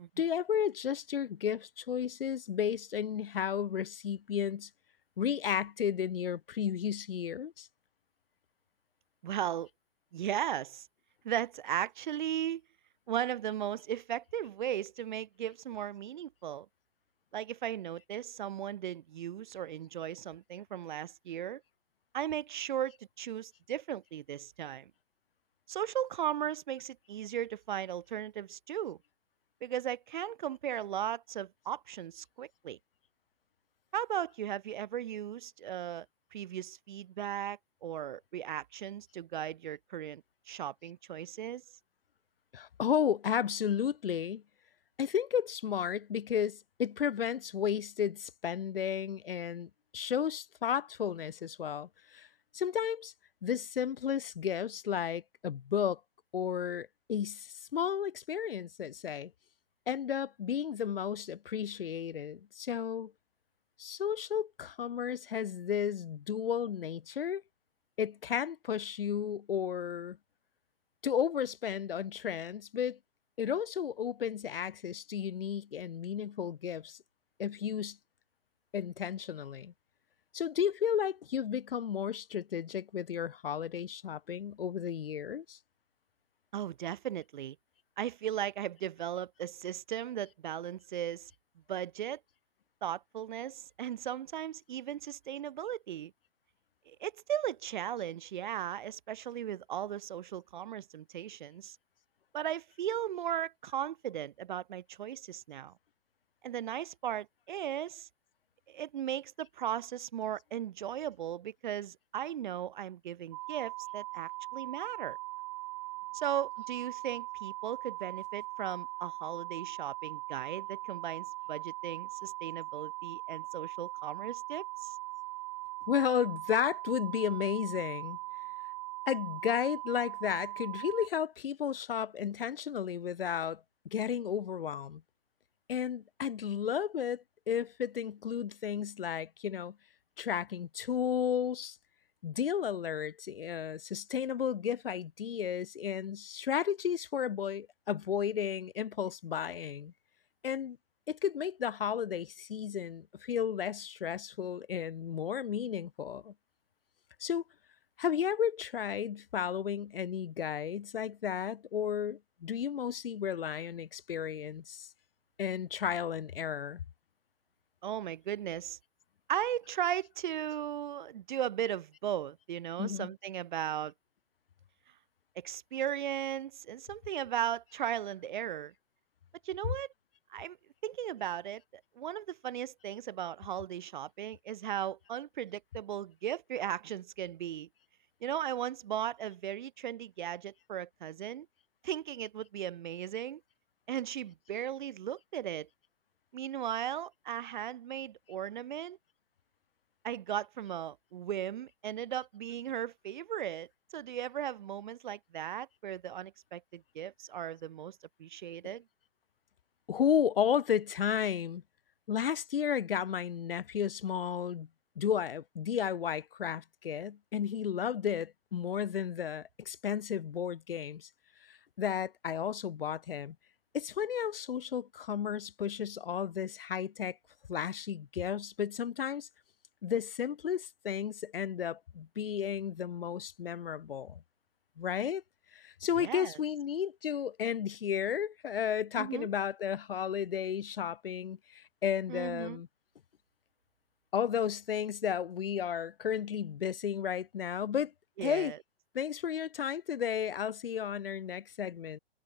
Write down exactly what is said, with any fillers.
Do you ever adjust your gift choices based on how recipients reacted in your previous years? Well, yes, that's actually one of the most effective ways to make gifts more meaningful. Like if I notice someone didn't use or enjoy something from last year, I make sure to choose differently this time. Social commerce makes it easier to find alternatives too, because I can compare lots of options quickly. How about you? Have you ever used uh, previous feedback or reactions to guide your current shopping choices? Oh, absolutely. I think it's smart because it prevents wasted spending and shows thoughtfulness as well. Sometimes the simplest gifts, like a book or a small experience, let's say, end up being the most appreciated. So, social commerce has this dual nature. It can push you or to overspend on trends, but it also opens access to unique and meaningful gifts if used intentionally. So, do you feel like you've become more strategic with your holiday shopping over the years? Oh, definitely. I feel like I've developed a system that balances budget, thoughtfulness, and sometimes even sustainability. It's still a challenge, yeah, especially with all the social commerce temptations, but I feel more confident about my choices now. And the nice part is, it makes the process more enjoyable because I know I'm giving gifts that actually matter. So, do you think people could benefit from a holiday shopping guide that combines budgeting, sustainability, and social commerce tips? Well, that would be amazing. A guide like that could really help people shop intentionally without getting overwhelmed. And I'd love it if it include things like, you know, tracking tools, deal alerts, uh, sustainable gift ideas, and strategies for avoid- avoiding impulse buying. And it could make the holiday season feel less stressful and more meaningful. So, have you ever tried following any guides like that, or do you mostly rely on experience and trial and error? Oh my goodness. I try to do a bit of both, you know, Mhm. something about experience and something about trial and error. But you know what? I'm thinking about it. One of the funniest things about holiday shopping is how unpredictable gift reactions can be. You know, I once bought a very trendy gadget for a cousin, thinking it would be amazing, and she barely looked at it. Meanwhile, a handmade ornament I got from a whim ended up being her favorite. So, do you ever have moments like that where the unexpected gifts are the most appreciated? Who all the time? Last year, I got my nephew a small D I Y craft kit, and he loved it more than the expensive board games that I also bought him. It's funny how social commerce pushes all this high tech, flashy gifts, but sometimes the simplest things end up being the most memorable, right? So I guess we Yes. need to end here uh, talking Mm-hmm. about the holiday shopping and Mm-hmm. um, all those things that we are currently busy right now. But hey, Yes. thanks for your time today. I'll see you on our next segment.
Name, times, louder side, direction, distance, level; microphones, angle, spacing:
voice 1, 0.0-4.7 5.2-7.7 42.5-44.4 45.0-52.3 52.5-53.1 53.4-56.0 56.3-59.3 59.9-63.1 63.8-67.4 68.0-70.2 71.0-73.0 73.4-77.0 77.4-78.0 78.7-79.7 80.3-85.6 125.9-128.2 129.1-133.6 133.9-135.0 135.7-139.8 140.2-141.8 142.2-149.9 150.4-150.8 151.1-156.3 157.2-157.4 158.0-164.9 165.4-166.8 172.8-173.1 209.9-211.6 212.1-214.7 215.0-221.1 221.5-223.4 223.7-227.2 227.5-229.3 229.8-234.2 234.8-235.2 235.5-242.7 244.1-247.9 248.2-248.5 248.9-252.0, left 8 dB, 60° left, 3.5 m, -33 dB
voice 2, 9.2-9.7 10.1-10.9 11.2-12.6 13.1-16.7 17.3-21.6 22.1-24.9 25.7-29.0 29.6-32.8 33.9-36.1 36.3-41.6 86.5-87.6 88.0-91.3 91.7-92.2 92.8-96.1 96.9-101.8 102.3-105.7 106.4-108.1 108.7-115.2 116.1-125.0 167.8-168.8 169.3-173.9 175.4-178.7 179.4-179.9 180.3-180.6 180.8-181.6 182.0-187.7 188.2-191.5 191.8-193.4 193.9-195.7 196.3-199.0 200.0-203.7 203.9-208.8 236.0-236.3 239.0-239.3 242.1-242.6 248.2-248.6, right 11 dB, 45° right, 4.0 m, -37 dB
sound 1, 113.3-131.1, right 22 dB, 25° right, 1.5 m, -41 dB
hypercardioid pair, 160°, 32 cm